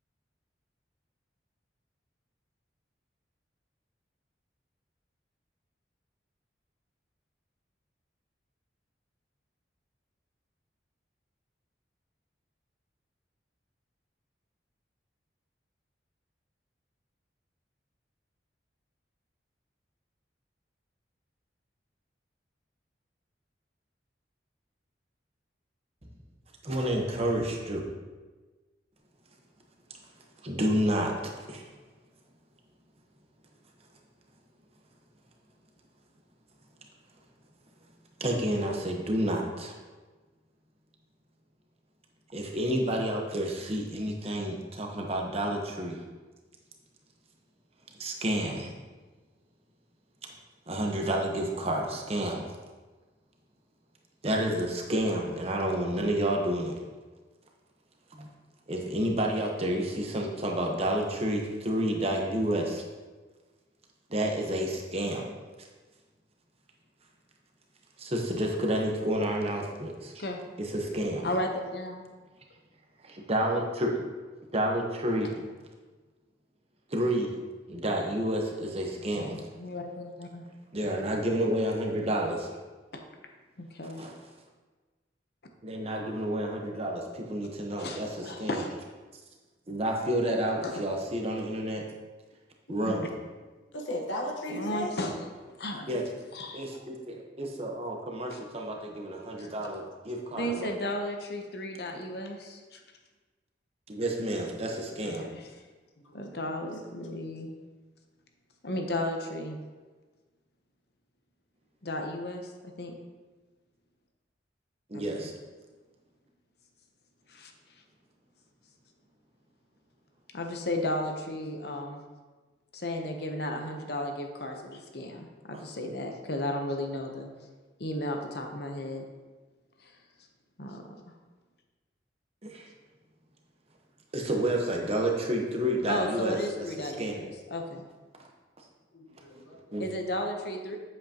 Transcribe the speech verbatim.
I want to encourage you. Do not again I say do not. If anybody out there see anything talking about Dollar Tree scam, a hundred dollar gift card scam, that is a scam, and I don't want none of y'all doing it. If anybody out there, you see something talking about Dollar Tree three dot U S, that is a scam. Sister Jessica, I need to go on our announcements. Sure. It's a scam. I'll write that down. Dollar Tree, Dollar Tree three dot U S is a scam. You write that down. They are not giving away a hundred dollars. Okay. They're not giving away a hundred dollars. People need to know that's a scam. Do not feel that out. If y'all see it on the internet, run. What's that? Dollar Tree today? Yeah, it's it's a um, commercial talking about they giving a hundred dollar gift card. They said Dollar Tree three dot U S. Yes, ma'am. That's a scam. A Dollar Tree. I mean Dollar Tree dot U S. I think. Yes. I'll just say Dollar Tree, um, saying they're giving out a hundred dollar gift cards is a scam. I'll just say that because I don't really know the email off the top of my head. Uh, it's a website, Dollar Tree three dot U S. Oh, so it is three dot U S. Okay. Mm. Is it Dollar Tree three?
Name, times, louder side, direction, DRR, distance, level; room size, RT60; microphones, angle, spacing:
voice 1, 26.6-27.8 30.4-31.6 38.2-39.7 42.3-46.0 48.0-48.7 50.7-52.5 54.2-56.7 58.2-58.3 58.7-62.8 64.1-65.3 68.0-70.2 70.6-71.3 73.0-73.9 74.5-75.3 76.9-77.3 77.7-79.4 80.7-82.5 84.0-84.1 85.6-88.6 89.7-91.8 92.7-93.1 95.9-96.0 96.5-100.7 103.9-105.2 114.9-115.3 132.4-132.7 134.1-137.2 139.7-139.8, right 1 dB, 30° right, 1 dB, 1.0 m, -30 dB
voice 2, 71.2-72.0 79.1-80.5 82.9-83.0 83.6-84.1 87.8-88.7 90.6-90.7 92.8-92.9 94.5-95.3 95.6-95.9 96.3-96.8 98.3-98.4 99.4-99.5 100.4-102.8 105.0-105.6 106.1-107.5 108.6-109.6 111.8-112.9 114.9-115.3 117.3-117.8 120.3-122.0 122.7-127.3 127.8-129.0 129.8-130.0 130.6-130.8 135.9-137.9 139.8-140.8, left 1 dB, 60° left, 3 dB, 0.9 m, -34 dB
voice 3, 93.7-94.9 106.0-106.3 135.7-135.8 138.9-139.8, left 1 dB, 90° left, 0 dB, 1.3 m, -36 dB
8.1 x 7.7 x 2.9 m, 1.3 s
head